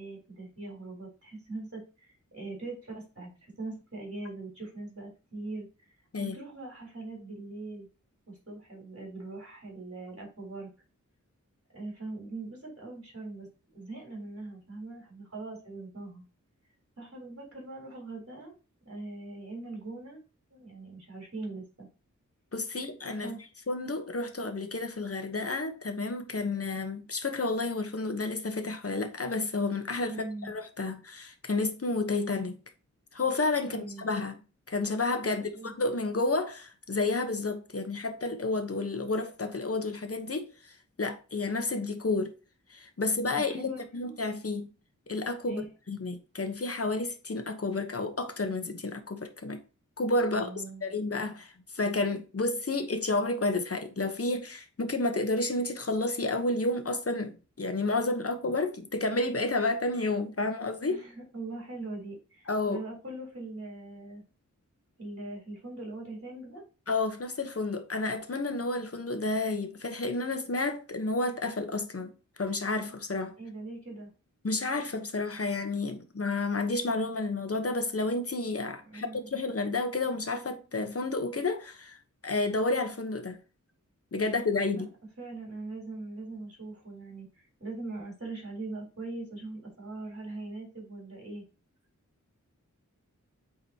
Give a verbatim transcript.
بتدفيها غروبات، تحس نفسك ريت فاستك، تحس نفسك في اجازه بتشوف ناس بقى كتير. إيه. وبتروح بقى حفلات بالليل، والصبح بنروح ال- الاكوا بارك. آه، فبنبسط قوي بشرم، بس زهقنا منها فاهمة، احنا خلاص حفظناها. فاحنا بنفكر بقى نروح الغردقة، آه، يا اما الجونة، يعني مش عارفين لسه. بصي انا في اه. فندق روحته قبل كده في الغردقه، تمام، كان مش فاكره والله هو الفندق ده لسه فاتح ولا لا، بس هو من احلى الفنادق اللي أمم. روحتها. كان اسمه تايتانيك. هو فعلا كان اه. شبهها، كان شبهها بجد أمم. الفندق من جوه، زيها بالظبط يعني، حتى الاوض والغرف بتاعت الاوض والحاجات دي، لا هي نفس الديكور. بس بقى ايه اللي كان تعرفي. ممتع فيه؟ الاكوا بارك. ايه. هناك كان في حوالي ستين اكوا بارك او اكتر من ستين اكوا بارك كمان، كبار بقى الله. وصغيرين بقى. فكان بصي انتي عمرك ما هتزهقي لو في، ممكن ما تقدريش ان انتي تخلصي اول يوم اصلا يعني معظم الاكوا بارك، تكملي بقيتها بقى تاني يوم، فاهمه قصدي؟ الله حلوة دي. ده او بقى كله في ال في ال- في الفندق اللي هو تايتانيك ده. او في نفس الفندق. انا اتمنى ان هو الفندق ده يبقى فاتح، لان انا سمعت ان هو اتقفل اصلا، فمش عارفه بصراحه. ايه ده ليه كده؟ مش عارفة بصراحة يعني، ما, ما عنديش معلومة عن الموضوع ده، بس لو انتي حابة أمم. تروحي الغردقة وكده ومش عارفة ت- فندق وكده، آه، دوري على الفندق ده، بجد هتدعيلي. لا فعلا انا لازم لازم اشوفه يعني، لازم اسرش عليه بقى كويس واشوف الاسعار هل هيناسب ولا ايه.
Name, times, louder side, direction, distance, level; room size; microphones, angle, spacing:
voice 1, 0.0-5.7 6.2-7.9 8.3-10.7 11.7-13.5 13.7-16.2 17.0-18.5 18.8-20.2 20.5-21.9 23.2-23.4 30.1-30.5 33.7-34.0 35.3-35.7 43.3-44.1 45.5-45.7 50.3-51.0 60.9-64.2 65.0-66.6 73.4-74.1 78.8-79.3 84.7-84.8 85.2-91.4, right 2 dB, 45° right, 3.8 m, -41 dB
voice 2, 22.5-23.3 23.7-30.1 30.4-32.6 33.1-34.4 34.7-40.7 41.0-42.3 42.7-44.7 45.1-49.6 50.0-50.5 50.8-61.0 62.5-62.8 66.9-72.1 72.4-73.3 74.4-82.0 82.2-83.4 84.1-84.9, left 3 dB, 50° left, 1.1 m, -31 dB
8.4 x 4.0 x 2.9 m
wide cardioid pair, 70°, 31 cm